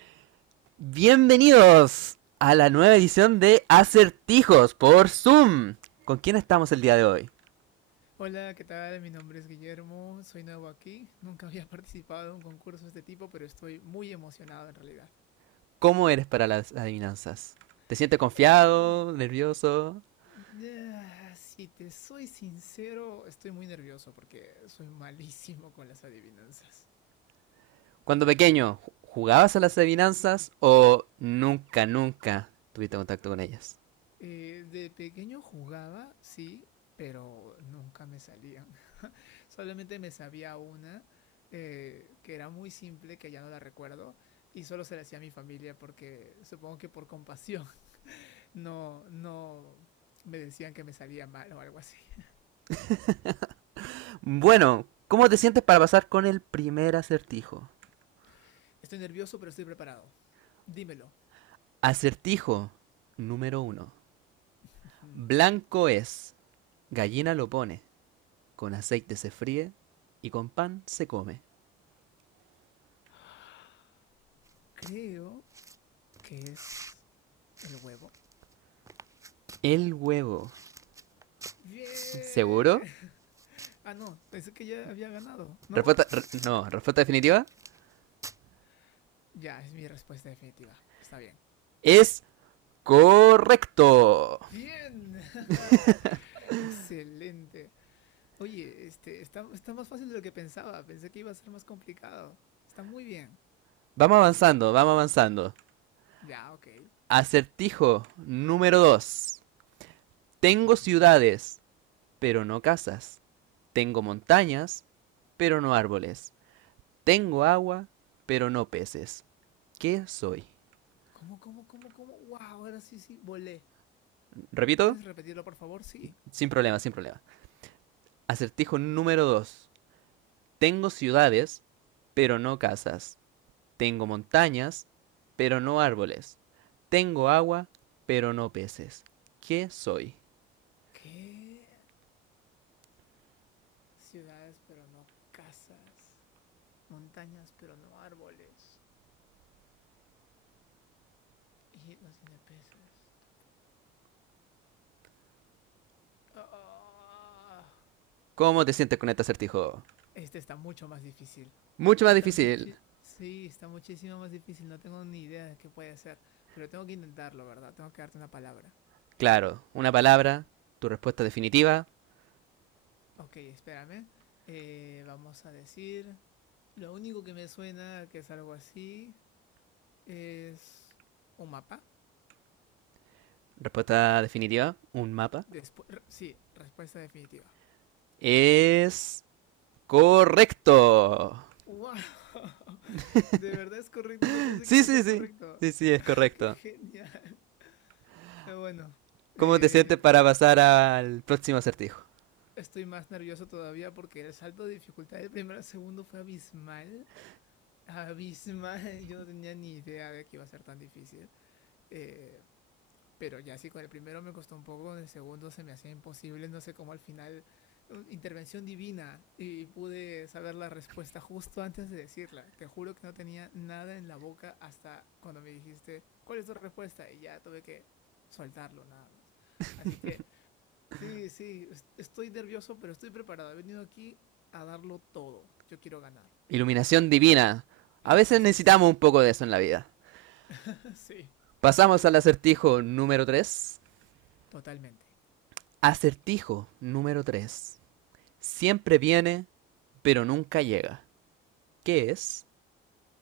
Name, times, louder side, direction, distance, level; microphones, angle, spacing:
voice 1, 0.8-2.1 2.4-5.7 6.1-7.3 15.8-17.4 17.9-20.0 28.1-28.8 29.1-32.4 32.8-33.6 52.7-53.3 53.8-54.8 55.1-57.6 61.8-62.7 63.2-63.9 65.1-66.2 66.9-67.8 68.6-69.7 70.3-71.4 79.6-80.5 82.4-82.8 85.7-87.4 91.8-92.2 92.9-94.4 95.5-96.9 104.0-105.5 107.1-109.2 110.4-111.5 112.2-113.1 113.7-114.7 115.4-116.2 117.1-117.9 118.3-119.1 119.8-120.4 124.5-125.0 126.3-127.1 128.3-129.5 130.6-131.6 132.2-133.1 133.8-134.8 135.4-136.2 136.9-137.6 138.1-138.9 139.5-140.1 158.4-159.7 161.8-162.7 169.2-170.4 170.8-171.8 183.6-185.4 188.2-189.1 189.9-191.4 192.9-193.4 194.2-195.2 195.6-196.5 198.2-198.5 199.4-202.0 229.6-230.1 231.0-231.1 236.5-237.6 238.0-239.8 241.6-243.6 245.8-247.6 248.6-249.4 250.0-251.0 251.9-252.4, right 19 dB, 85° right, 0.9 m, -22 dB
voice 2, 8.2-15.1 17.8-18.9 20.3-26.9 34.2-36.7 37.0-49.9 50.2-52.3 53.8-54.0 58.3-60.1 60.7-61.1 64.6-65.4 73.1-74.0 74.8-75.4 76.2-77.0 77.6-78.1 81.6-83.1 83.5-85.9 88.6-89.0 89.3-91.4 94.5-102.4 102.8-103.4 106.2-106.9 110.8-111.1 121.1-123.7 124.8-126.1 140.9-141.9 144.0-145.1 145.3-146.2 146.9-148.8 151.7-153.0 156.3-157.8 160.1-161.5 162.1-162.8 163.0-168.7 173.2-176.2 176.8-179.2 180.1-180.9 181.4-181.8 185.5-187.5 191.7-195.6 196.0-198.1 198.5-199.0 199.4-200.0 202.6-207.3 207.9-212.5 213.2-227.8 228.3-230.5 230.9-234.2 234.5-236.3 238.0-238.6 240.5-241.3 241.9-242.3 244.5-245.1, left 14 dB, 70° left, 2.1 m, -45 dB
sound 1, 74.4-74.5 74.8-74.9 75.5-75.8 76.1-76.9 77.6-78.5 78.9-79.6 80.1-80.2 80.4-82.4 83.4-84.4 85.1-85.3 85.6-86.7 87.1-87.9 88.2-88.4, right 3 dB, 15° right, 5.0 m, -46 dB
cardioid pair, 130°, 19 cm